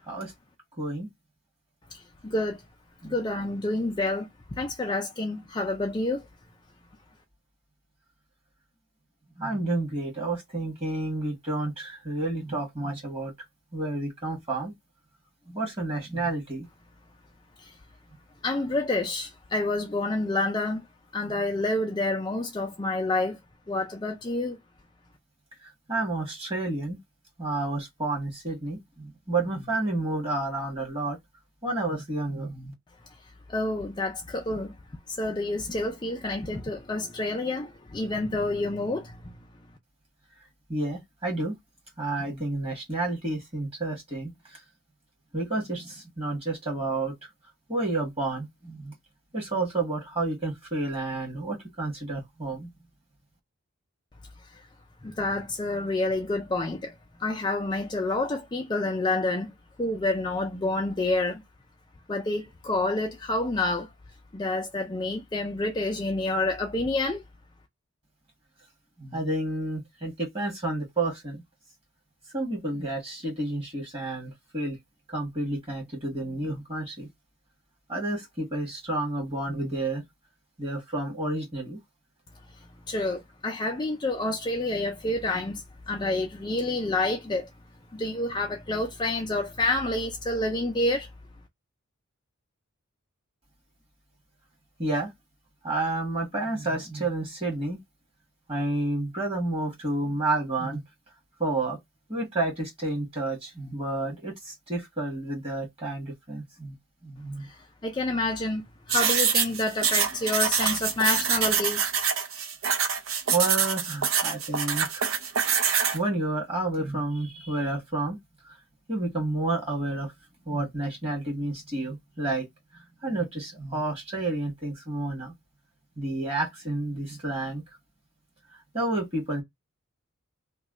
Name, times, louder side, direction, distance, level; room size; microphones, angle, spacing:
voice 1, 0.8-1.1 3.0-3.1 9.4-13.3 13.7-14.7 15.5-16.7 25.9-27.0 27.4-31.2 31.6-32.7 40.7-41.6 42.0-44.3 45.3-47.1 47.7-48.9 49.3-52.7 69.0-71.4 72.3-74.8 75.1-77.1 77.9-80.0 80.6-81.8 94.8-95.1 95.6-97.8 98.5-100.8 101.4-101.8 102.1-106.8 107.0-107.5 113.3-115.1 115.9-118.2 118.9-120.1 120.5-122.5 123.0-125.3 126.0-127.6 128.7-129.4, right 2 dB, 25° right, 1.4 m, -30 dB
voice 2, 2.2-2.6 3.0-6.2 17.6-17.7 18.4-20.8 21.1-23.4 23.7-24.6 33.5-34.7 35.1-39.3 55.0-56.9 57.2-59.5 59.8-61.4 62.1-63.9 64.3-67.2 82.9-87.5 87.9-91.1 107.8-111.8, left 2 dB, 20° left, 0.4 m, -28 dB
sound 1, 108.9-116.0, right 7 dB, 65° right, 0.6 m, -25 dB
3.0 x 2.3 x 3.6 m
head